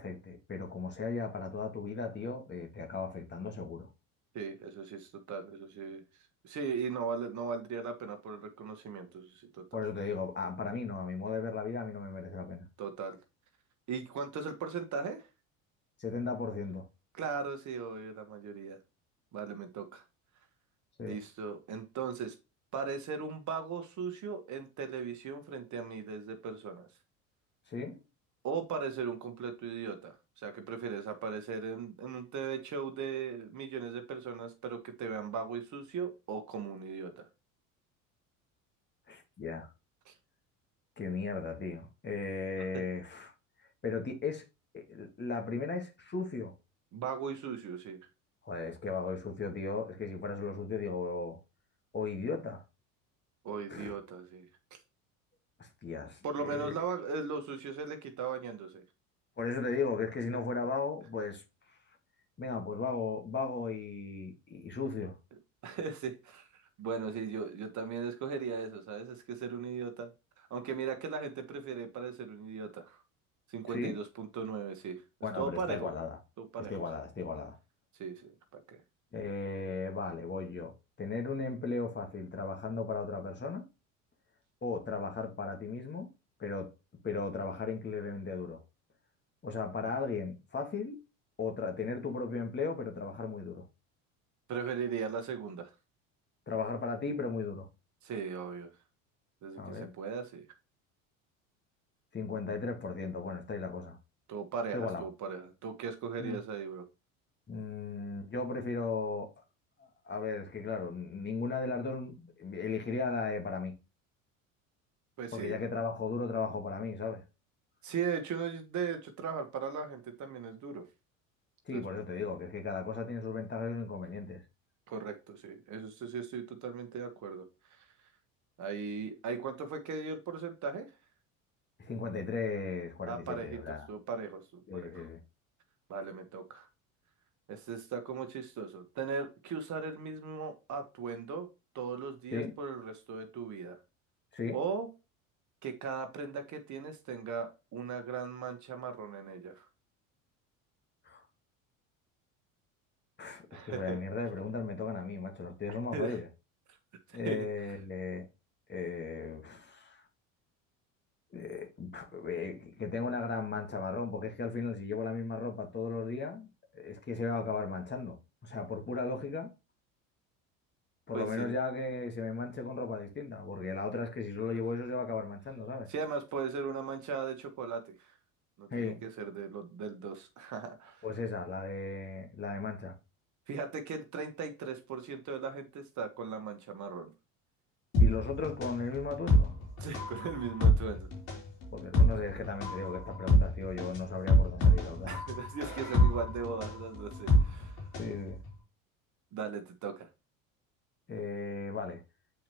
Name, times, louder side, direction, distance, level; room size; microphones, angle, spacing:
voice 1, 0.0-3.9 9.7-12.7 16.0-16.8 21.0-21.2 27.7-28.0 39.1-39.7 41.0-43.3 43.8-44.4 44.7-46.5 48.4-51.4 51.9-52.6 53.7-53.9 55.6-56.7 59.4-61.4 62.4-65.1 73.7-74.0 75.2-76.2 76.6-77.6 79.1-80.7 81.0-83.7 84.6-86.1 86.4-86.7 87.0-88.6 89.4-91.0 91.4-93.7 96.5-97.7 99.6-99.9 102.1-104.0 104.7-105.0 106.2-106.4 107.5-109.3 109.8-113.8 115.3-117.2 121.7-124.4 131.8-133.9 134.7-135.2 142.3-142.5 144.3-144.6 151.1-151.2 153.2-156.3 157.1-158.3 158.7-160.0 161.3-166.5 166.7-169.5 171.1-175.9 178.7-179.0 181.0-182.9 187.9-189.5 191.7-195.2 198.0-198.4 201.1-202.0, left 4 dB, 25° left, 1.7 m, -36 dB
voice 2, 4.3-6.0 6.4-9.8 12.8-13.2 13.9-15.2 17.2-18.8 19.3-20.0 21.0-22.4 22.7-26.9 28.4-37.2 40.1-40.2 42.6-42.7 46.9-48.0 53.4-54.5 54.7-54.8 56.2-58.8 60.3-60.4 65.6-66.5 66.8-70.1 70.4-73.0 73.5-75.0 75.4-75.9 76.4-76.7 78.0-78.8 94.5-95.7 98.0-98.7 99.4-100.4 104.3-106.8 115.2-115.5 117.8-120.8 121.7-121.8 124.9-127.4 127.8-127.9 128.6-130.9 133.1-135.0 135.9-136.7 137.5-141.5 141.7-143.8 144.5-144.9 145.6-149.6 153.5-154.0 155.7-156.2 157.1-157.5 171.1-171.5 175.9-178.1 178.6-181.0 183.5-187.1 189.8-191.1 195.1-197.8 199.3-200.1, right 5 dB, 45° right, 1.5 m, -38 dB
sound 1, 187.9-198.2 198.5-198.6, equal, 80° left, 3.3 m, -26 dB
7.5 x 4.5 x 3.0 m
hypercardioid pair, 80°, 40 cm